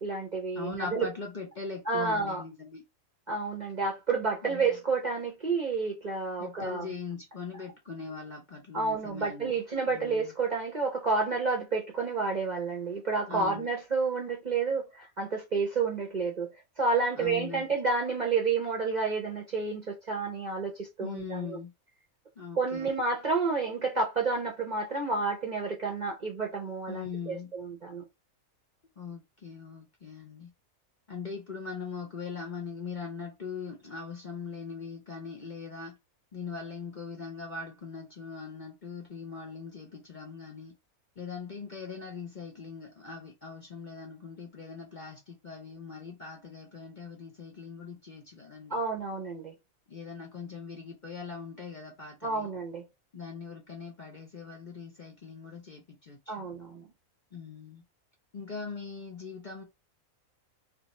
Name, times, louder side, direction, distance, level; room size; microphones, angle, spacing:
voice 1, 0.0-1.1 1.9-2.4 3.3-6.9 8.7-21.6 22.5-28.0 48.7-49.5 52.2-52.8 56.3-56.8, right 4 dB, 40° right, 0.7 m, -30 dB
voice 2, 0.5-2.8 4.4-4.7 6.4-9.6 9.9-10.3 13.3-13.7 17.2-17.7 21.0-21.7 22.4-22.9 26.9-27.5 29.0-30.5 31.1-36.0 36.3-40.7 41.2-48.8 49.9-52.5 53.1-56.5 57.3-57.8 58.3-59.6, left 5 dB, 45° left, 0.7 m, -41 dB
2.8 x 2.5 x 4.0 m
omnidirectional pair, 1.5 m